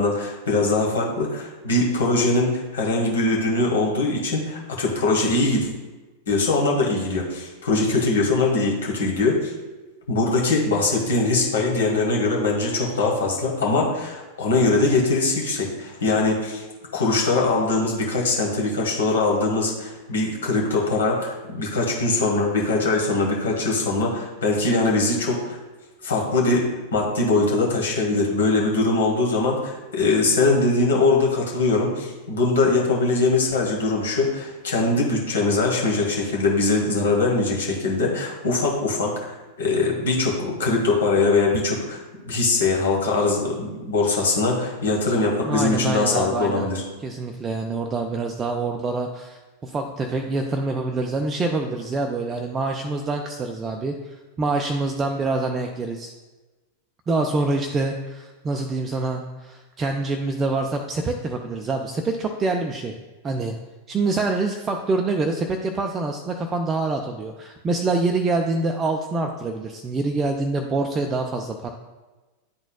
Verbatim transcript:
biraz daha farklı. Bir projenin herhangi bir ürünü olduğu için atıyorum proje iyi gidiyorsa onlar da iyi gidiyor. Proje kötü gidiyorsa onlar da iyi, kötü gidiyor. Buradaki bahsettiğin risk payı diğerlerine göre bence çok daha fazla ama ona göre de getirisi yüksek. Yani kuruşlara aldığımız, birkaç sente, birkaç dolara aldığımız bir kripto para birkaç gün sonra, birkaç ay sonra, birkaç yıl sonra belki yani bizi çok farklı bir maddi boyuta da taşıyabilir. Böyle bir durum olduğu zaman e, senin dediğine orada katılıyorum. Bunda yapabileceğimiz sadece durum şu, kendi bütçemizi aşmayacak şekilde, bize zarar vermeyecek şekilde ufak ufak e, birçok kripto paraya veya birçok hisseye, halka arz borsasına yatırım yapmak bizim aynen, için daha sağlıklı olabilir. Kesinlikle yani orada biraz daha oralara ufak tefek yatırım yapabiliriz. Hani şey yapabiliriz ya böyle hani maaşımızdan kısarız abi. Maaşımızdan biraz hani ekleriz. Daha sonra işte nasıl diyeyim sana kendi cebimizde varsa sepet de yapabiliriz abi. Sepet çok değerli bir şey. Hani şimdi sen risk faktörüne göre sepet yaparsan aslında kafan daha rahat oluyor. Mesela yeri geldiğinde altını arttırabilirsin. Yeri geldiğinde borsaya daha fazla para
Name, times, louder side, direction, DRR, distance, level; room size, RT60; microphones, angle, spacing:
voice 1, 0.0-5.7 6.3-9.5 10.1-16.6 16.9-25.6 26.0-46.8, left 3 dB, 65° left, -1 dB, 1.4 m, -22 dB
voice 2, 45.4-46.7 47.0-56.1 57.1-62.9 63.2-63.5 63.9-71.7, right 3 dB, 20° right, 3 dB, 0.4 m, -26 dB
10.5 x 4.0 x 2.2 m, 1.2 s
figure-of-eight pair, 90°, 0 cm